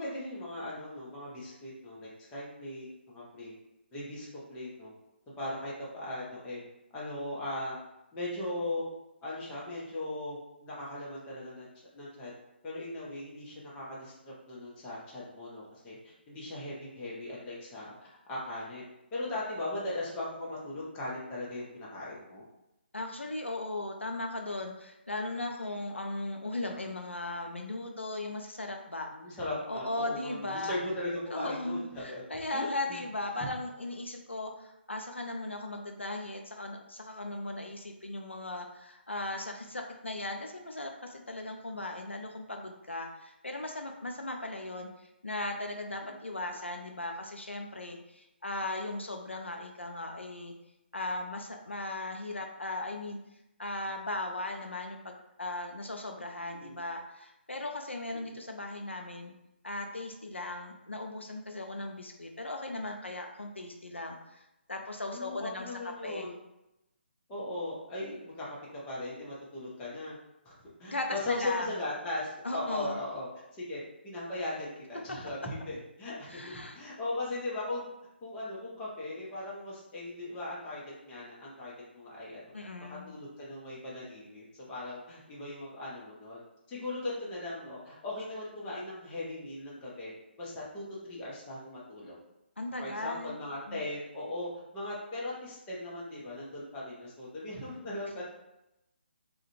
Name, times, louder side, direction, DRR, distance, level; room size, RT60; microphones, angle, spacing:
voice 1, 0.0-3.5 3.9-4.9 5.4-6.6 6.9-7.8 8.1-8.9 9.2-11.7 11.9-12.3 12.6-18.8 19.1-22.5 29.1-32.2 32.5-33.0 33.4-33.5 46.0-46.2 56.4-56.8 65.1-66.3 67.3-68.5 68.9-70.2 70.4-70.5 70.8-73.3 73.6-77.9 78.2-86.4 86.7-90.1 90.4-92.2 92.8-98.2, left 2 dB, 15° left, -6 dB, 0.6 m, -38 dB
voice 2, 22.9-29.1 29.7-30.8 31.3-50.5 50.9-53.2 53.6-59.3 59.6-64.4 64.7-65.7 66.0-66.3 70.9-71.8 72.4-73.0 76.3-76.8 82.5-83.1 92.6-93.4 93.7-93.8, left 2 dB, 85° left, 3 dB, 0.4 m, -37 dB
2.4 x 2.1 x 2.6 m, 0.89 s
figure-of-eight pair, 140°, 6 cm